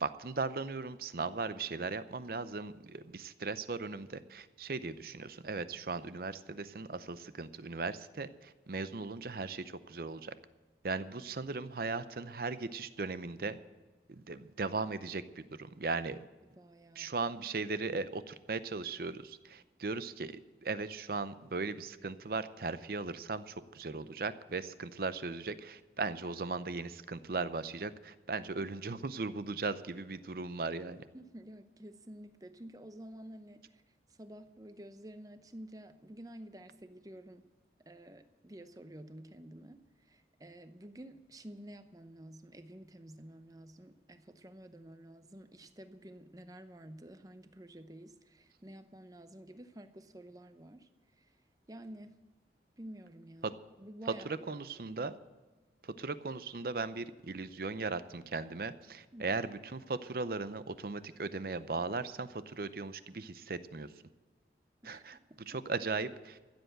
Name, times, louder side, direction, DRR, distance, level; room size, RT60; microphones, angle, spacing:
voice 1, 0.0-10.3 10.8-13.6 14.1-16.2 17.0-31.0 53.4-53.5 54.2-55.2 55.8-63.9 64.8-65.2 65.5-66.4, right 3 dB, 55° right, 14 dB, 0.6 m, -38 dB
voice 2, 16.6-17.2 31.1-33.8 34.1-37.4 37.9-51.4 51.7-52.2 52.8-54.9 59.1-59.4 64.8-65.5, right 1 dB, 20° right, 10 dB, 0.7 m, -51 dB
14.5 x 8.0 x 7.9 m, 1.3 s
head